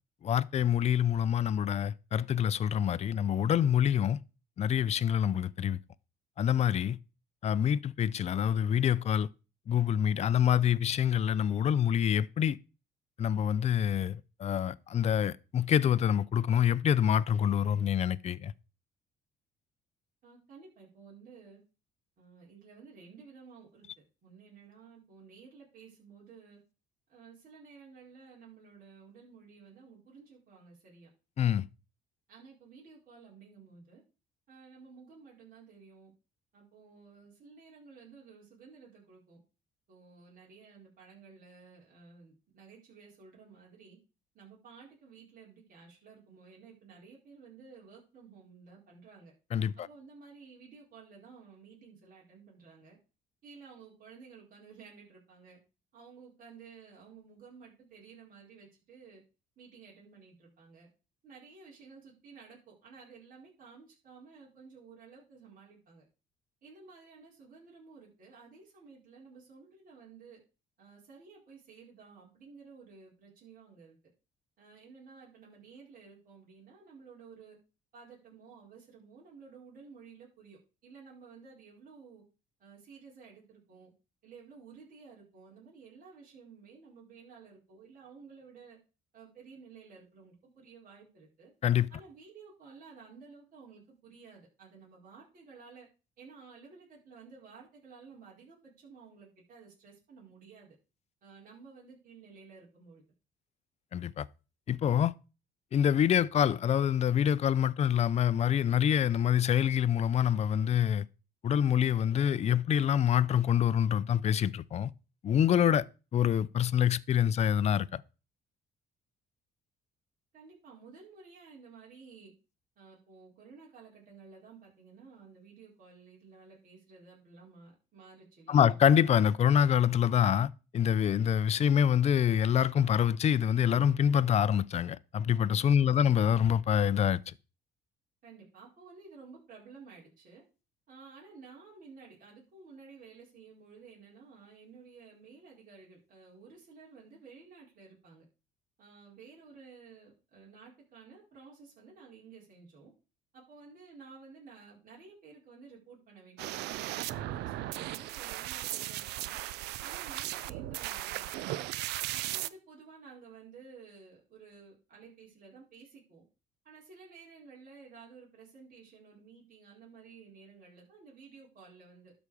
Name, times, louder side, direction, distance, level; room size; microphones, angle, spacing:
voice 1, 0.2-4.2 4.6-5.8 6.4-7.0 7.4-9.3 9.7-12.6 13.2-18.5 31.4-31.6 49.5-49.7 91.6-91.9 103.9-104.2 104.7-105.1 105.7-111.0 111.4-114.9 115.2-115.8 116.1-118.0 128.5-137.2, left 9 dB, 40° left, 0.5 m, -26 dB
voice 2, 20.2-21.6 22.2-23.8 24.2-26.6 27.1-31.1 32.3-34.0 34.5-36.1 36.5-39.4 39.9-44.0 44.3-49.3 49.8-53.0 53.4-55.6 55.9-59.2 59.6-60.9 61.2-66.0 66.6-70.4 70.8-74.0 74.6-77.6 77.9-82.2 82.6-83.9 84.2-88.8 89.1-91.5 91.9-95.9 96.2-100.8 101.2-103.0 120.3-122.3 122.8-128.8 135.7-136.1 138.2-140.4 140.9-148.2 148.8-152.9 153.3-159.4 159.8-161.5 162.1-166.2 166.6-172.1, right 5 dB, 55° right, 4.3 m, -54 dB
sound 1, 156.4-162.5, right 16 dB, 80° right, 0.5 m, -37 dB
12.5 x 5.0 x 4.8 m
cardioid pair, 110°, 17 cm